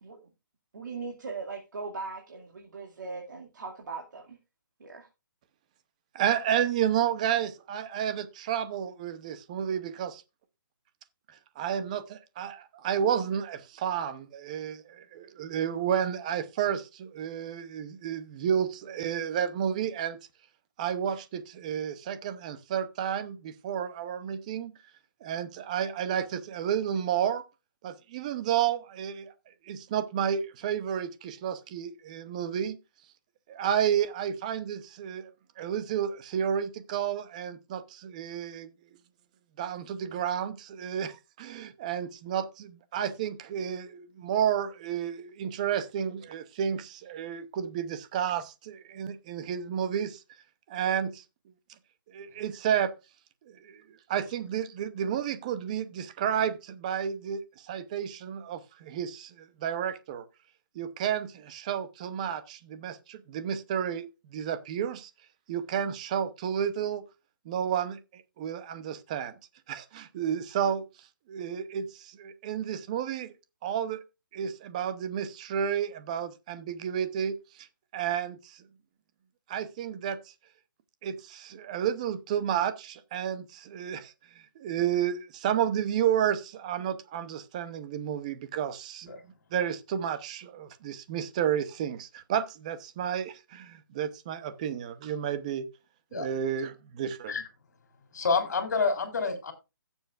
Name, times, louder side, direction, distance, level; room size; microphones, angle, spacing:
voice 1, 0.7-4.4 4.8-5.1, right 4 dB, 65° right, 2.3 m, -39 dB
voice 2, 6.1-10.2 11.6-20.2 20.8-24.7 25.2-27.5 27.8-29.3 29.6-32.8 33.5-35.3 35.6-38.7 39.6-50.2 50.7-51.2 52.1-52.9 53.5-53.8 54.1-60.2 60.7-65.1 65.5-67.0 67.5-69.3 69.7-70.8 71.3-73.3 73.6-74.0 74.3-77.7 77.9-78.6 79.5-80.2 81.0-84.1 84.6-89.2 89.5-95.7 96.1-97.3, right 9 dB, 20° right, 0.7 m, -31 dB
voice 3, 98.1-99.5, left 4 dB, 55° left, 3.3 m, -28 dB
16.0 x 7.1 x 2.4 m
hypercardioid pair, 170°, 11 cm